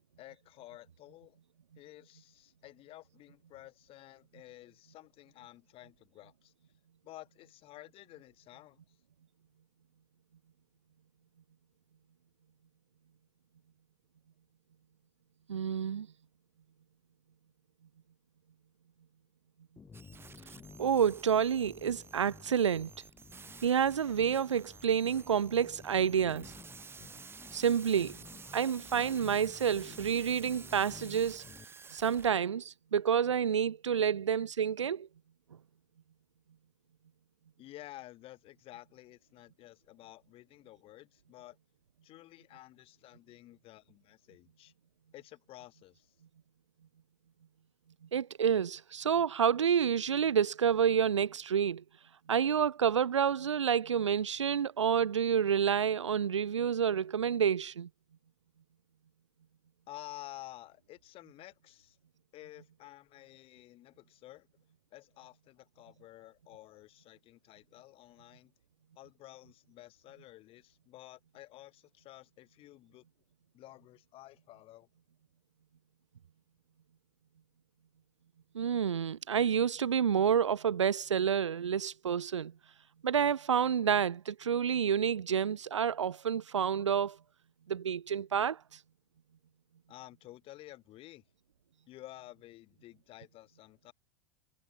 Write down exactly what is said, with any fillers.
Eckhart Tolle, his idea of being present is something I'm trying to grasp, but it's harder than it sounds. Mm. Oh, Tolly is excellent. He has a way of explaining complex ideas simply. I find myself rereading passages sometimes because I need to let them sink in. Yeah, that's exactly. It's not just about reading the words, but truly understanding the message. It's a process. It is. So, how do you usually discover your next read? Are you a cover browser like you mentioned, or do you rely on reviews or recommendation? Uh, it's a mix. If I'm a in a bookstore, it's often the cover or striking title online. I'll browse bestseller lists, but I also trust a few book bloggers I follow. Hmm, I used to be more of a bestseller list person, but I have found that the truly unique gems are often found off the beaten path. Um, totally agree. You have a dig title sometimes.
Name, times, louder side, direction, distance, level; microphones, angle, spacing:
voice 1, 0.2-1.4 1.8-6.5 7.0-8.8 37.6-41.6 42.0-44.7 45.1-46.1 59.9-62.0 62.3-64.5 64.9-68.5 69.0-73.0 73.5-74.9 89.9-91.2 91.9-93.9, left 16 dB, 40° left, 2.1 m, -52 dB
voice 2, 15.5-16.1 20.8-22.9 23.6-26.5 27.5-28.2 28.5-31.4 31.9-35.1 48.1-51.8 52.3-57.9 78.5-82.5 83.0-87.2 87.7-88.6, right 8 dB, 80° right, 0.6 m, -29 dB
sound 1, 19.8-31.6, left 5 dB, 15° left, 2.2 m, -54 dB
sound 2, 19.9-32.3, right 5 dB, 15° right, 1.3 m, -52 dB
figure-of-eight pair, 90°, 15 cm